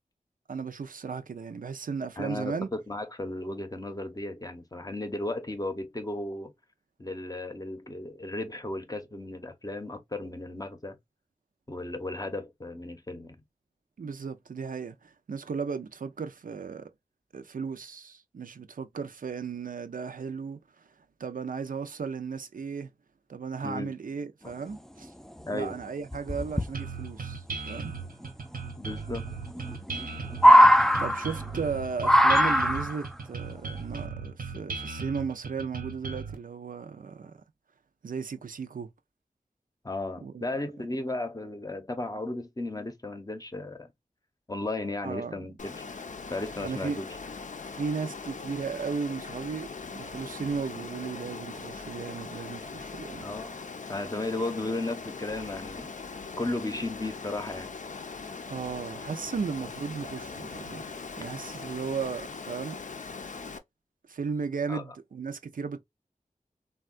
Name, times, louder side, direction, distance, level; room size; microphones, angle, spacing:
voice 1, 0.5-2.7 14.0-16.9 17.3-20.8 21.2-22.9 23.3-25.1 25.5-27.9 31.0-37.3 38.0-38.9 40.2-40.5 45.0-45.4 46.6-47.0 47.7-49.7 49.9-53.2 58.5-62.8 64.1-65.8, right 5 dB, 70° right, 0.4 m, -35 dB
voice 2, 2.2-6.5 7.0-11.0 11.7-13.4 23.6-23.9 25.5-25.8 28.8-29.2 39.8-43.9 44.5-45.8 46.3-47.1 53.2-53.6 53.9-55.9 56.4-57.7 64.7-64.8, left 2 dB, 25° left, 0.7 m, -35 dB
red fox screeching, 25.0-25.1 25.4-25.5 26.1-26.7 28.2-28.3 29.5-30.0 30.3-31.6 32.0-33.0 34.0-34.1, equal, 5° left, 0.3 m, -19 dB
sound 1, 26.7-36.3, right 4 dB, 85° right, 0.9 m, -37 dB
Water, 45.6-63.6, left 4 dB, 60° left, 0.5 m, -41 dB
3.5 x 2.2 x 2.3 m
wide cardioid pair, 60°, 14 cm